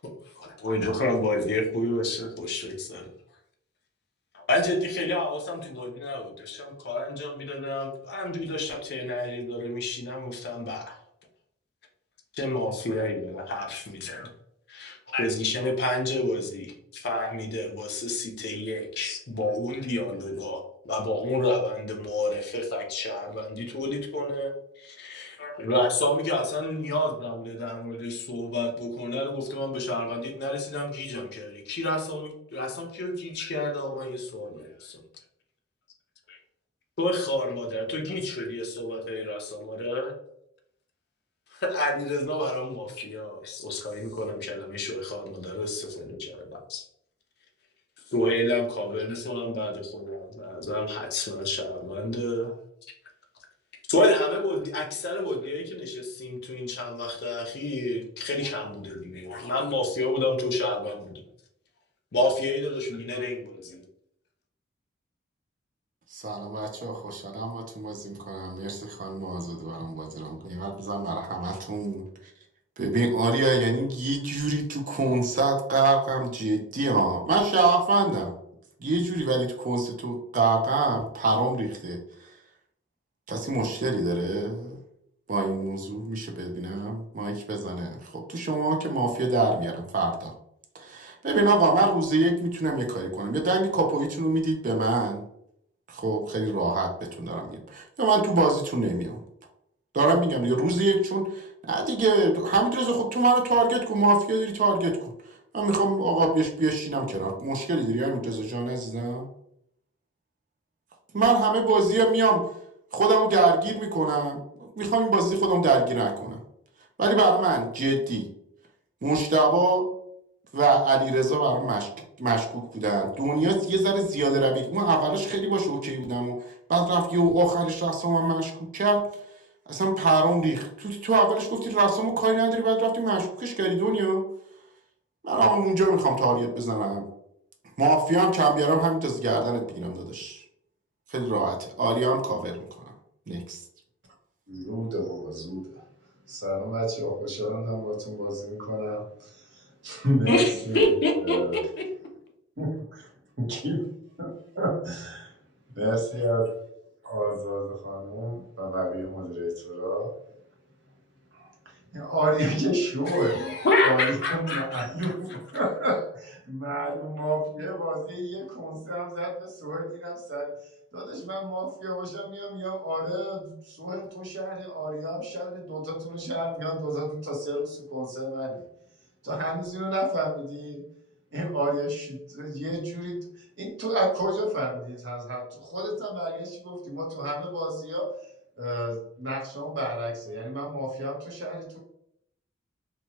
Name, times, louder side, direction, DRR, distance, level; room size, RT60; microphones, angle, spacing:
voice 1, 0.4-3.1 4.3-10.9 12.3-14.3 14.7-35.0 36.3-36.4 37.0-40.2 41.5-46.4 46.7-46.8 48.1-52.5 53.9-61.2 62.1-63.8 150.3-151.9 163.0-165.1 165.5-165.6, left 1 dB, 55° left, 3 dB, 0.5 m, -29 dB
voice 2, 66.1-72.0 72.8-78.3 78.8-82.0 83.3-84.8 85.3-90.3 90.8-95.2 95.9-96.9 97.2-99.2 99.9-105.1 105.5-109.3 111.1-112.5 112.9-116.4 117.0-118.3 119.0-119.8 120.5-121.9 122.2-126.4 126.7-129.0 129.7-134.2 135.2-137.0 137.8-140.4 141.1-142.7 143.3-143.6, right 2 dB, 40° right, 2 dB, 0.4 m, -24 dB
voice 3, 144.5-145.8 146.3-151.6 152.6-153.1 153.4-153.9 154.2-154.3 154.6-155.3 155.8-156.5 157.0-160.1 161.3-161.5 161.9-163.5 163.8-170.5 170.9-178.6 179.2-180.8 181.3-188.1 188.6-191.8, right 1 dB, 60° right, -1 dB, 0.9 m, -30 dB
2.8 x 2.2 x 2.8 m, 0.72 s
head